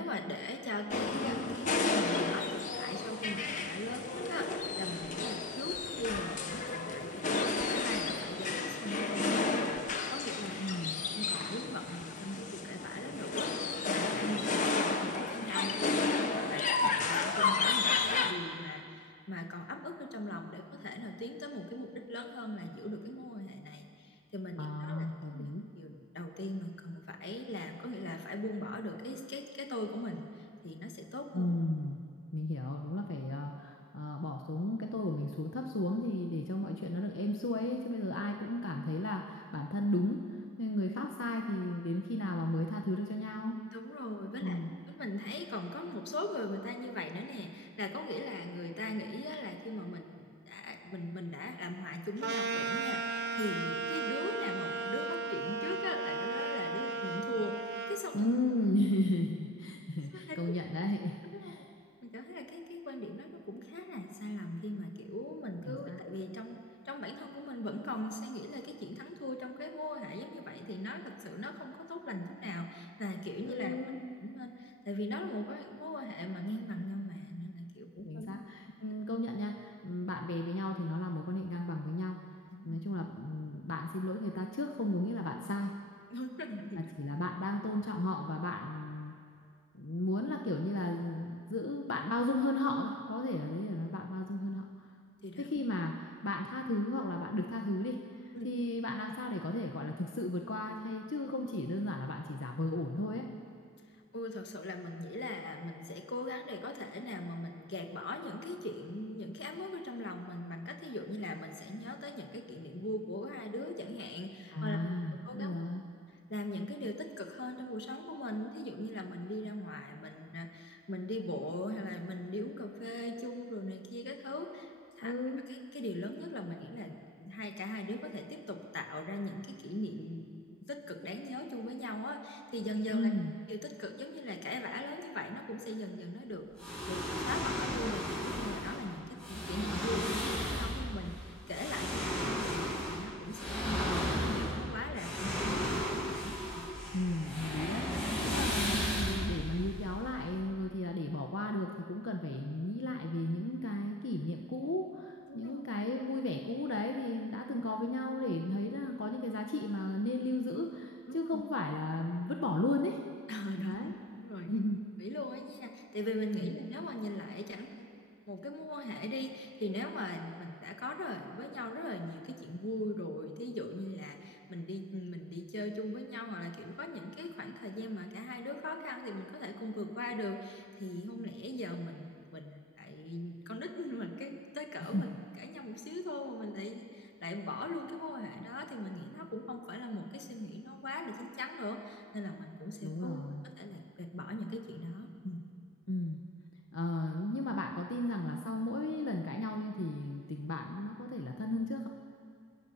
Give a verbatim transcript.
mà để cho cái mình nói lại sau khi mình đã lớn đó là mình nghĩ là trước khi mình hai là phải giải thích có việc là mình không còn vướng bận trong cái việc cãi vã đó được mà còn ấp ức ở trong lòng để có thể là tiến tới một cái mục đích lớn hơn là giữ được cái mối quan hệ này, thì mình nghĩ đó là những điều đầu tiên mình cần phải làm, có nghĩa là phải buông bỏ được cái cái cái tôi của mình thì nó sẽ tốt hơn. Ừm, mình hiểu, đúng là phải ờ, ờ, bỏ xuống cái tôi của mình xuống thấp xuống thì để cho mọi chuyện nó được êm xuôi ấy. Chứ bây giờ ai cũng cảm thấy là bản thân đúng nên người khác sai thì đến khi nào mà mới tha thứ được cho nhau. Đúng rồi, với lại Ừm. mình thấy còn có một số người người ta như vậy nữa nè, là có nghĩa là người ta nghĩ á là khi mà mình đã mình mình đã làm hòa chung với nhau rồi nha, thì cái đứa nào mà đứa bắt chuyện trước á là đứa đó là đứa nhận thua. Cái xong Ừm. thấy Công nhận đấy. mình cảm thấy là cái cái quan điểm đó nó cũng khá là sai lầm khi mà kiểu mình Chính cứ tại xác. vì trong trong bản thân của mình vẫn còn suy nghĩ là cái chuyện thắng thua trong cái mối quan hệ giống như vậy thì nó thật sự nó không có tốt lành chút nào, và kiểu như là mình cũng nên, tại vì đó là một cái mối quan hệ mà ngang bằng nhau mà, nên là kiểu cũng Chính không. xác. Ừm, công nhận nha. Ừm, bạn bè với nhau thì nó là một quan hệ ngang bằng với nhau. Nói chung là ừm, bạn xin lỗi người ta trước không có nghĩa là bạn sai, Đúng rồi. mà chỉ là bạn đang tôn trọng họ và bạn muốn là kiểu như là giữ bạn bao dung hơn họ, có thể là đấy là bạn bao dung hơn họ. Thì Thế đó. khi mà bạn tha thứ hoặc là bạn được tha thứ đi Ừ. thì bạn làm sao để có thể gọi là thực sự vượt qua, hay chứ không chỉ đơn giản là bạn chỉ giả vờ ổn thôi ấy. Ôi, thật sự là mình nghĩ là mình sẽ cố gắng để có thể nào mà mình gạt bỏ những cái chuyện, những cái ấm ức ở trong lòng mình, bằng cách thí dụ như là mình sẽ nhớ tới những cái kỷ niệm vui của hai đứa chẳng hạn, hoặc là mình sẽ À, cố đúng gắng rồi. làm những cái điều tích cực hơn trong cuộc sống của mình. Thí dụ như là mình đi ra ngoài, mình à, mình đi bộ hay là mình đi uống cà phê chung rồi này kia các thứ. Thà- Nhưng mà Ừ. cái cái điều lớn nhất là mình nghĩ là hai cả hai đứa có thể tiếp tục tạo ra những cái kỷ niệm tích cực đáng nhớ chung với nhau á, thì dần dần là Ừm. điều tích cực giống như là cãi vã lớn như vậy nó cũng sẽ dần dần nó được được xóa bỏ luôn, là kiểu như là đó là những cái kỷ niệm vui trong cuộc sống của mình, kể lại cho nhau thì nó cũng sẽ không quá là Ừm, hợp lý đấy. Để mà níu kéo lại rồi thì là để bỏ qua được thì cũng cần phải nghĩ lại về những cái kỷ niệm cũ, đúng rồi. những cái vui vẻ cũ đấy thì đã từng có với nhau để thấy là có những cái giá trị mà nên lưu giữ, Đúng chứ rồi. không phải là vứt bỏ luôn ấy. Ờ, đúng Đấy. đúng rồi, nghĩ luôn á nha. Tại vì mình nghĩ là nếu mà nhìn lại chẳng một cái mối quan hệ đi, thì nếu mà mình đã có rồi với nhau rất là nhiều cái chuyện vui rồi, thí dụ như là mình đi mình đi chơi chung với nhau, hoặc là kiểu có những cái khoảng thời gian mà cả hai đứa khó khăn thì mình có thể cùng vượt qua được, thì không lẽ giờ mình mình lại con nít mình cái tới cỡ mình cãi nhau một xíu thôi mà mình lại lại bỏ luôn cái mối quan hệ đó, thì mình nghĩ nó cũng không phải là một cái suy nghĩ nó quá là chín chắn nữa, nên là mình cũng sẽ Đúng cố rồi. có thể là gạt bỏ những cái chuyện đó. Ừ. Ừm. Ờ, nhưng mà bạn có tin rằng là sau mỗi lần cãi nhau thì tình bạn nó có thể là thân hơn trước không?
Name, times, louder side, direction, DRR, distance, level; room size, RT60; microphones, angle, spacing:
voice 1, 0.0-7.4 7.7-10.8 11.1-16.0 16.5-25.5 25.7-31.5 43.7-44.6 44.9-58.3 60.1-60.5 61.3-61.6 62.0-66.6 66.8-73.8 74.2-78.4 82.5-82.8 86.1-86.9 95.2-95.5 98.3-98.5 104.1-115.0 115.2-115.6 116.3-125.1 125.5-130.2 130.7-133.1 133.5-136.4 136.9-146.6 155.3-155.6 161.1-161.4 163.3-163.9 164.2-164.5 165.0-185.1 185.4-193.3 193.6-195.4, left 1 dB, 55° left, 4 dB, 1.9 m, -40 dB
sound 1, 0.9-18.3, left 4 dB, 40° left, 1.1 m, -32 dB
voice 2, 10.6-11.0 24.6-25.6 31.3-32.0 32.3-43.6 44.4-44.7 58.1-61.6 65.7-66.0 73.4-74.0 78.0-82.2 82.6-85.7 86.7-89.1 89.7-94.7 95.4-98.0 98.2-103.3 114.5-115.8 125.0-125.4 132.9-133.3 146.9-163.0 163.6-163.9 164.5-164.8 166.4-166.6 184.9-185.0 192.8-193.4 195.9-196.2 196.7-201.9, left 1 dB, 75° left, 3 dB, 1.2 m, -35 dB
sound 2, 52.2-58.0, right 3 dB, 55° right, 1.3 m, -35 dB
sound 3, 136.6-150.5, equal, 5° left, 7.9 m, -35 dB
28.0 x 18.0 x 5.7 m, 2.2 s
head